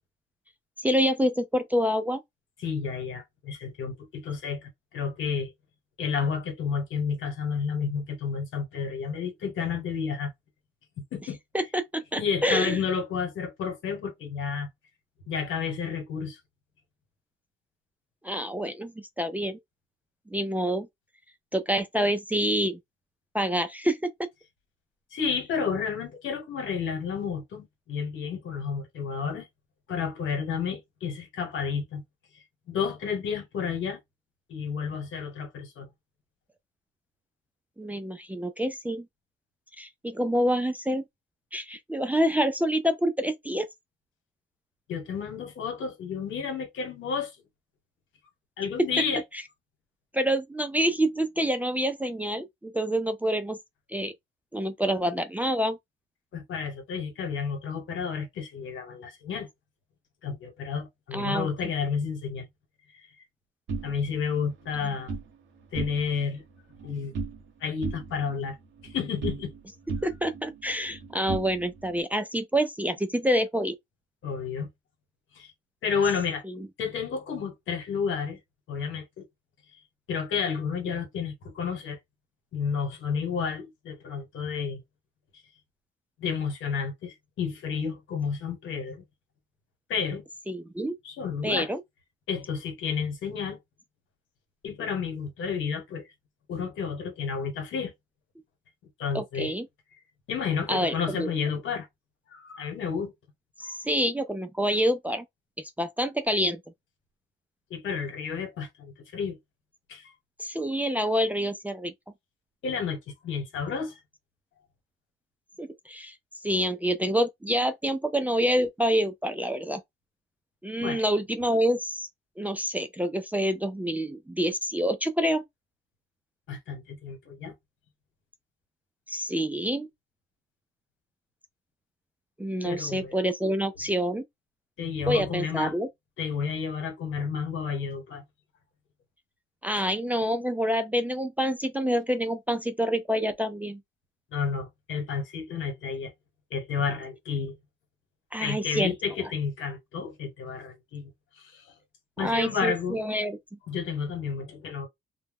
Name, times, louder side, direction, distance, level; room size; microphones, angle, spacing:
voice 1, 0.8-2.2 11.5-12.8 18.2-19.6 20.3-20.9 21.5-22.8 23.3-24.1 37.8-39.1 39.8-41.0 41.5-43.7 50.1-53.6 53.9-54.1 54.5-55.8 61.1-61.5 64.8-64.9 70.0-73.7 90.5-90.9 91.4-91.8 99.1-99.7 100.7-101.3 103.6-105.2 105.8-106.6 110.4-111.9 115.6-116.1 116.4-119.8 120.6-122.1 122.4-125.4 129.1-129.9 132.4-134.2 135.1-135.9 139.6-143.8 148.3-148.9 152.2-153.4, equal, 10° right, 0.4 m, -27 dB
voice 2, 2.6-5.5 6.0-10.3 11.1-11.4 12.2-14.7 15.3-16.4 25.1-29.5 29.9-32.0 32.7-34.0 34.5-35.9 44.9-47.4 48.6-49.2 56.3-59.5 60.2-62.4 62.9-63.0 63.8-65.1 65.7-66.4 66.8-67.1 67.6-68.6 68.8-69.5 74.2-74.7 75.3-75.5 75.8-76.4 76.8-78.4 78.7-79.3 80.1-82.0 82.5-84.8 86.2-89.0 89.9-90.2 91.0-91.7 92.3-93.6 94.6-96.1 96.5-97.9 99.0-99.5 100.3-101.9 102.3-103.1 103.6-103.8 107.7-109.4 109.9-110.1 112.6-113.0 113.2-114.0 120.8-121.0 126.5-127.5 132.6-133.1 134.8-135.7 136.2-138.2 139.8-139.9 144.3-146.1 146.5-147.5 148.4-151.1 151.4-151.7 152.2-153.0 153.7-154.9, left 6 dB, 75° left, 1.1 m, -31 dB
sound 1, 63.7-65.3 65.6-66.3 66.6-67.5 67.8-69.6 69.9-72.0, right 4 dB, 70° right, 0.8 m, -37 dB
2.2 x 2.1 x 3.4 m
cardioid pair, 90°, 20 cm